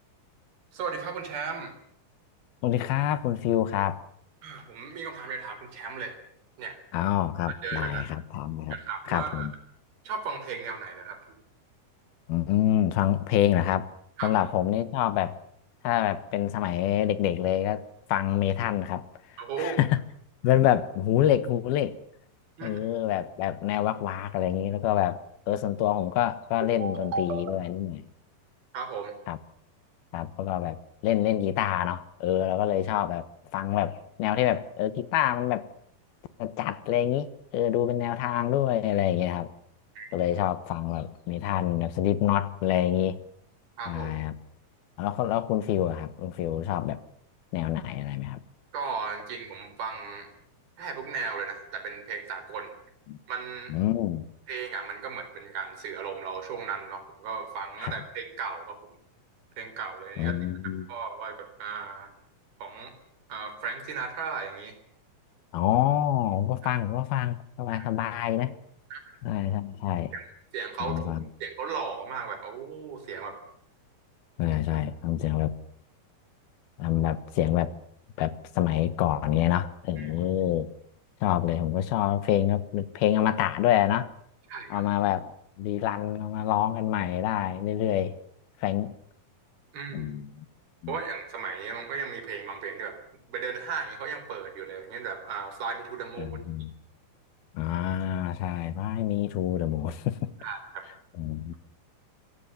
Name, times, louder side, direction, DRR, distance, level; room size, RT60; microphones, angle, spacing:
voice 1, 0.7-1.7 4.4-6.2 6.6-6.8 7.6-8.0 8.7-9.5 10.0-11.2 14.2-14.3 19.4-19.8 22.6-22.8 26.8-27.6 28.7-29.1 40.0-40.1 43.8-44.2 48.7-50.3 50.8-52.8 53.3-53.7 54.5-58.8 59.6-60.4 60.9-62.1 62.6-62.9 63.3-64.8 66.6-66.7 67.7-67.9 68.9-69.0 70.1-70.3 70.5-73.4 80.0-80.1 84.5-84.8 89.7-90.1 90.9-93.0 93.3-96.4 100.4-100.9, right 5 dB, 80° right, 9 dB, 6.1 m, -35 dB
voice 2, 2.6-4.0 6.9-8.8 9.1-9.5 12.3-13.9 14.2-15.4 15.8-17.8 18.1-19.0 19.6-20.0 20.4-22.0 22.6-25.2 25.5-28.0 29.3-29.4 30.1-30.8 31.0-33.2 33.5-35.7 36.4-39.5 40.1-43.2 43.9-44.3 45.0-47.0 47.5-48.4 53.1-53.2 53.7-54.3 57.8-57.9 60.2-60.9 65.5-68.5 69.2-70.1 70.8-71.2 74.4-75.5 76.8-77.7 78.2-80.7 81.2-84.1 84.7-85.3 85.6-88.2 88.6-88.9 89.9-90.5 90.8-91.0 96.2-96.7 97.5-100.2 101.2-101.5, left 12 dB, 80° left, 14 dB, 3.2 m, -27 dB
26.5 x 23.5 x 7.0 m, 0.66 s
omnidirectional pair, 4.3 m